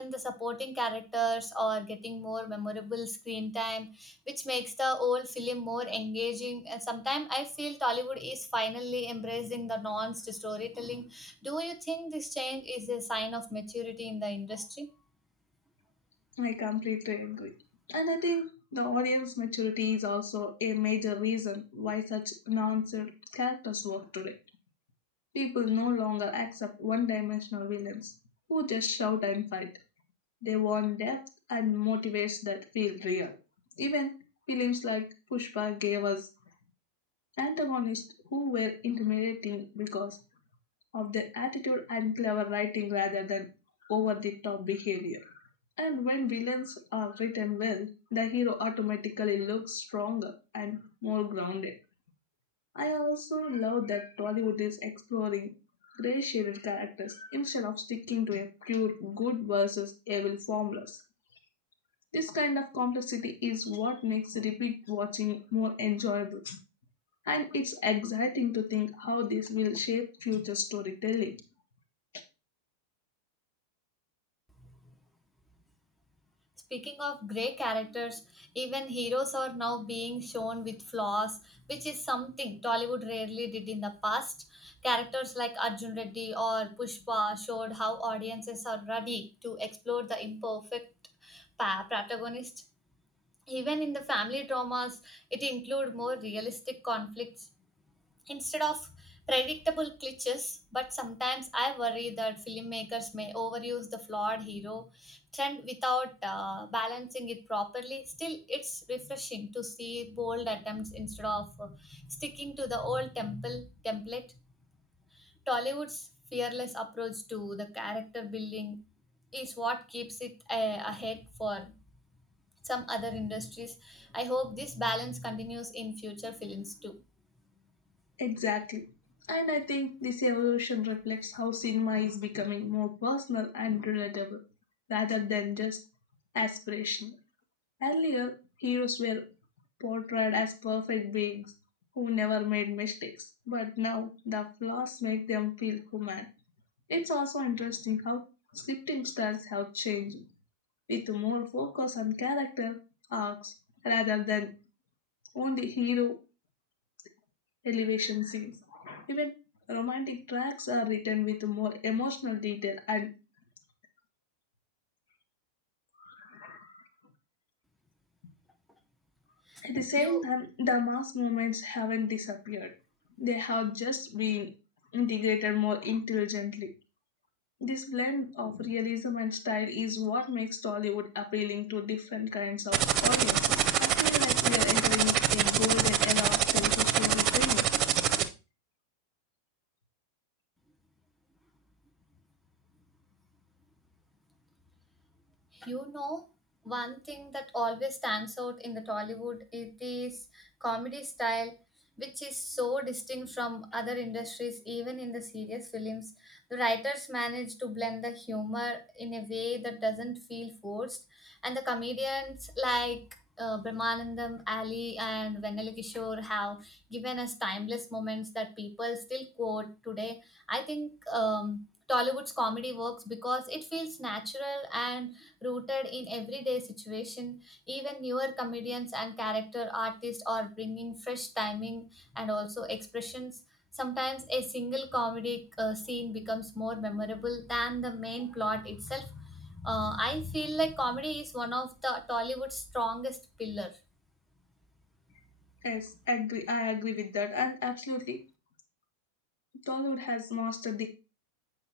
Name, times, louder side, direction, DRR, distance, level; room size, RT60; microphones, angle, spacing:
voice 1, 0.0-14.9 76.7-90.8 91.2-92.5 93.5-97.3 98.3-114.2 115.5-118.8 119.3-121.7 122.7-126.9 169.5-169.6 170.0-170.2 195.5-196.3 196.6-201.5 202.0-213.0 213.4-221.6 221.9-233.3 233.8-243.7, left 1 dB, ahead, 6 dB, 0.9 m, -34 dB
voice 2, 16.4-17.5 17.9-24.3 25.3-28.1 28.5-29.7 30.4-31.2 31.5-33.3 33.8-34.1 34.5-36.3 37.4-38.0 38.3-40.2 40.9-43.5 43.8-45.3 45.8-51.7 52.7-55.5 55.9-61.0 62.1-66.6 67.2-71.4 128.2-128.8 129.3-134.4 134.9-135.8 136.3-137.1 137.8-139.2 139.8-141.5 142.0-146.2 146.9-148.2 148.5-150.2 150.9-152.8 153.1-153.5 153.8-154.5 155.3-156.1 157.6-159.3 159.7-163.1 166.0-166.8 169.6-172.7 173.2-174.5 174.9-176.7 177.6-187.6 245.6-248.2 249.7-250.9, left 5 dB, 60° left, 6 dB, 1.5 m, -31 dB
sound 1, 182.7-188.2, right 11 dB, 35° right, 0.9 m, -25 dB
8.2 x 4.9 x 4.3 m, 0.29 s
figure-of-eight pair, 90°, 0 cm